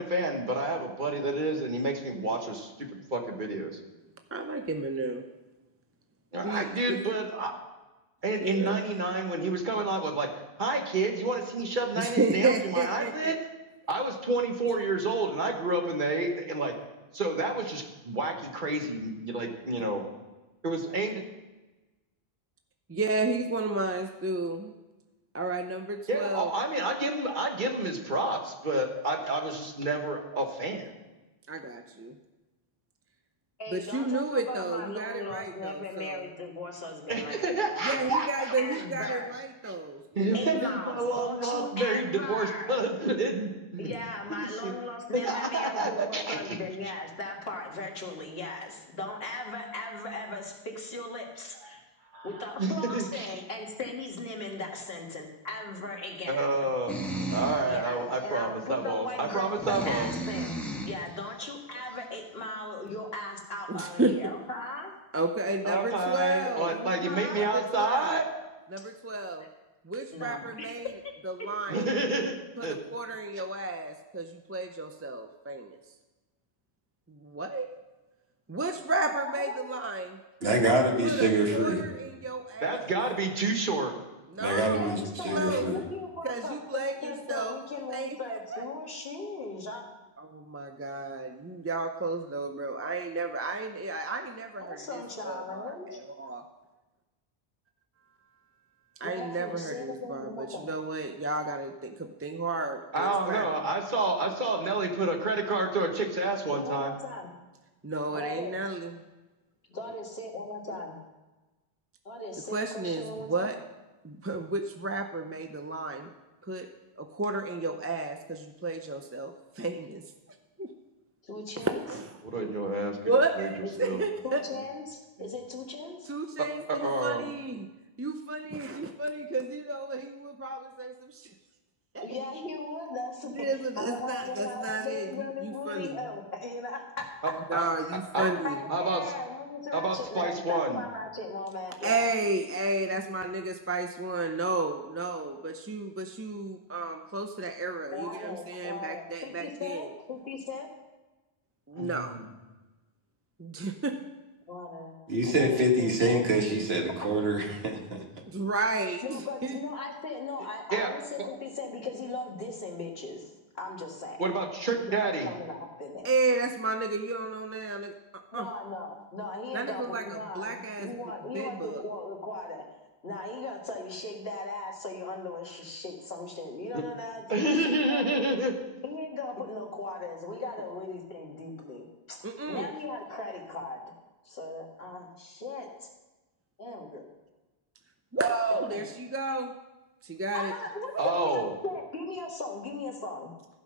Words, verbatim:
fan, but I have a buddy that is, and he makes me watch his stupid fucking videos. I like Eminem. I dude, but I, in, in ninety-nine, when he was coming on with like, "Hi kids, you want to see me shove nine inch nails through my eyelid?" I was twenty-four years old, and I grew up in the in like, so that was just wacky, crazy, like you know, it was aimed at. Yeah, he's one of mine too. All right, number twelve. Yeah, I mean, I give him, I give him his props, but I, I was just never a fan. I got you. Hey, but you knew it though. You got it right though. Never married divorce husband. Like yeah, he got, but he got it right though. My long lost married divorced husband. Yeah, my long lost never married divorced husband. Yes, that part virtually. Yes, don't ever, ever, ever fix your lips without flossing and say his name in that sentence ever again. Oh, all right. Yeah. I, I promise I won't. I promise I won't. Yeah, don't you ever eight mile your ass out on here, okay? Okay, number okay. twelve. What, like you meet me outside? Number twelve. Which no. rapper made the line, put a quarter in your ass because you played yourself famous? What? Which rapper made the line? That gotta be Sugar Free. That's gotta be Too Short. No, that gotta be Sugar Free. Because you played yourself famous. Oh my God, you y'all close though, bro. I ain't never, I ain't, I, I ain't never heard That's this bar. I ain't never heard this bar, but you know what? Y'all gotta think, think hard. I don't know. I saw, I saw Nelly put a credit card through a chick's ass one time. No, it ain't Nelly. God is saying one more time. The question is, what? Which rapper made the line? Put a quarter in your ass because you played yourself famous. Two Chainz? What in your ass? What? Two Chainz? Is it Two Chainz? Two Chainz is funny. You funny. You funny because you know he would probably say some shit. Yeah, he would. That's, that's, that's not. That's not it. You funny. Nah, you funny. How about? How about Spice One? Hey, hey, that's my nigga Spice One. No, no, but you, but you, um, close to that era. You get what I'm saying? Back that, back then. fifty Cent? No. You said fifty Cent because she said a quarter. Right. No, but you know, I said no. I, yeah. I said fifty Cent because he loved dissing bitches. I'm just saying. What about Trick Daddy? Hey, that's my nigga. You don't know now, nigga. Uh-uh. No, no, no. He that nigga look like a black ass big bug. Nah, he gonna tell you shake that ass so your underwear should shake some shit. You don't know that? He ain't gonna put no quarters. We gotta really think deeply. Mm-mm. Now he had a credit card. So, uh, shit. Damn good. Whoa, there she go. She got it. Uh, oh. Give me a song. Give me a song.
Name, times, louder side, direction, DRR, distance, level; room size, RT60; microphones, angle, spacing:
voice 1, 0.0-3.8 6.3-7.5 8.2-10.3 10.6-13.4 13.9-16.8 17.1-20.0 20.6-21.2 26.1-30.9 37.1-38.8 39.6-39.7 40.1-43.9 44.6-44.7 45.2-46.6 52.1-52.3 52.6-53.3 56.3-57.0 57.3-60.1 65.6-68.2 71.7-72.3 72.6-72.8 82.6-83.9 102.9-106.9 122.2-123.0 123.4-123.5 123.8-124.0 126.4-127.3 137.5-137.6 138.1-138.3 138.7-139.0 139.7-140.8 151.7-152.2 160.7-160.9 161.2-161.3 164.2-165.3 176.7-176.8 177.3-178.5 190.9-191.5, right 2 dB, 50° right, 3 dB, 1.5 m, -29 dB
voice 2, 4.3-5.2 6.4-7.0 8.4-8.9 12.0-13.3 22.9-24.7 25.3-26.5 31.5-32.2 33.7-36.2 37.8-40.5 63.7-64.1 65.1-66.7 67.4-68.2 68.7-69.5 69.8-70.9 71.2-71.9 72.6-75.8 77.1-77.7 78.5-80.2 81.0-82.8 84.3-84.9 85.3-85.6 86.2-87.5 87.9-88.4 90.2-96.4 99.0-103.5 107.8-108.9 112.5-113.5 114.0-116.1 116.4-116.7 117.0-120.0 120.6-120.7 121.9-122.1 123.0-124.4 126.0-127.7 128.0-131.3 131.9-132.0 133.3-135.1 135.4-136.0 137.5-138.6 141.8-149.9 151.7-152.2 153.4-154.0 158.3-159.6 166.0-167.9 168.3-168.5 169.5-170.9 171.3-171.8 182.2-182.7 188.1-189.5 190.0-190.5, right 3 dB, 20° right, 5 dB, 0.4 m, -32 dB
voice 3, 33.6-38.1 38.6-39.3 40.3-42.7 43.8-51.8 52.2-56.7 57.7-60.5 60.8-64.9 66.7-67.6 70.1-70.7 71.0-71.1 79.1-79.7 84.7-89.8 94.6-96.0 99.0-100.7 106.5-107.3 108.1-108.6 109.7-110.9 112.1-113.5 121.2-121.9 123.6-123.7 124.2-126.1 132.0-133.5 133.8-142.1 147.9-150.7 154.5-154.9 155.2-156.6 159.0-164.2 164.8-166.1 168.3-172.6 173.0-178.3 178.8-182.2 182.5-183.9 184.2-185.9 186.6-187.0 188.5-188.8 190.3-193.3, left 2 dB, 70° left, 0 dB, 2.1 m, -38 dB
sound 1, 56.9-57.7 58.2-58.3 59.3-61.0, right 1 dB, ahead, 1.3 m, -34 dB
voice 4, 80.4-81.8 84.4-85.8 155.1-158.0, right 1 dB, 75° right, 1 dB, 1.8 m, -26 dB
14.5 x 5.5 x 6.3 m, 1.1 s
omnidirectional pair, 1.0 m